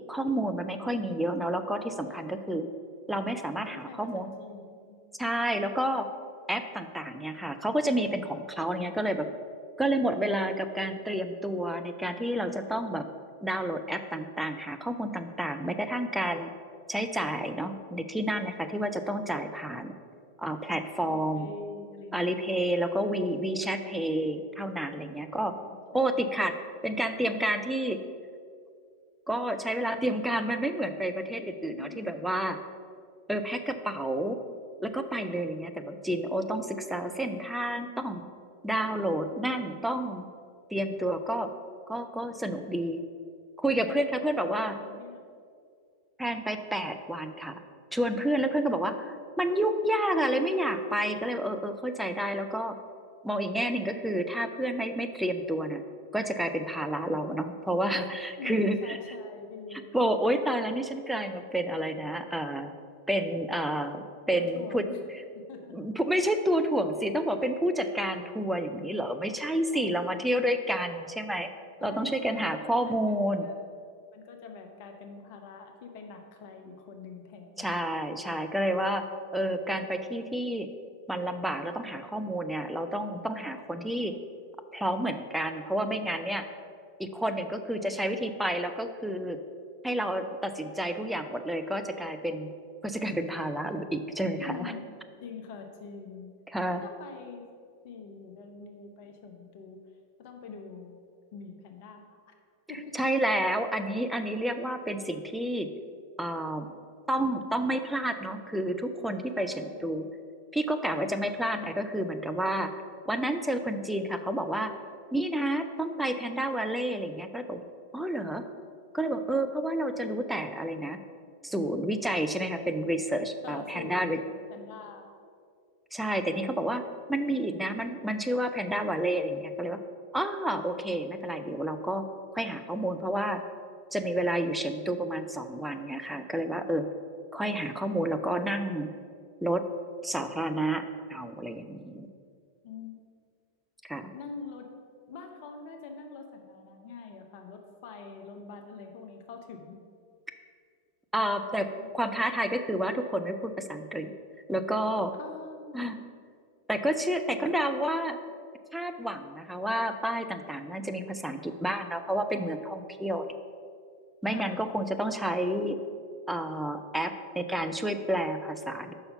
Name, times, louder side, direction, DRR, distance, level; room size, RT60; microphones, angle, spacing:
voice 1, 0.1-2.7 3.1-4.3 5.2-6.1 6.5-9.3 9.8-13.0 13.4-16.5 16.9-20.0 20.4-21.5 22.1-25.6 25.9-26.6 26.8-28.0 29.3-32.6 33.3-34.4 34.8-38.2 38.6-40.3 40.7-41.5 41.9-43.0 43.6-44.8 46.2-47.6 47.9-52.8 53.2-55.8 56.1-59.0 59.7-62.7 63.1-64.9 65.7-71.5 71.8-73.5 77.6-80.7 81.1-84.1 84.7-86.5 87.0-89.4 89.8-92.5 92.8-94.7 96.5-96.8 102.9-105.7 106.2-106.7 107.1-110.1 110.5-112.7 113.1-114.7 115.1-117.6 117.9-118.4 118.9-121.0 121.4-124.2 125.9-126.8 127.1-129.8 130.1-132.1 132.3-133.4 133.9-136.9 137.3-138.9 139.4-139.7 140.0-140.8 141.1-142.1 143.8-144.1 151.1-154.1 154.5-155.1 155.7-156.0 156.7-158.2 158.7-163.3 164.2-165.8 166.3-168.9, right 1 dB, 5° right, 7 dB, 0.5 m, -30 dB
voice 2, 3.6-5.0 21.0-22.3 25.4-26.0 31.6-32.3 43.9-44.2 44.5-45.2 51.2-51.4 58.4-59.9 64.3-65.0 65.3-65.9 69.7-70.7 71.8-73.6 74.1-77.9 94.4-94.9 95.2-96.3 96.7-97.4 97.8-99.8 100.2-101.0 101.3-102.3 102.7-103.0 109.3-110.1 123.4-125.1 142.6-143.0 144.1-144.7 145.1-149.8 151.8-151.9 155.1-156.0 156.9-157.1 157.5-157.6 164.3-164.7, left 5 dB, 50° left, 4 dB, 0.7 m, -44 dB
5.7 x 5.4 x 5.4 m, 2.2 s
figure-of-eight pair, 90°, 0 cm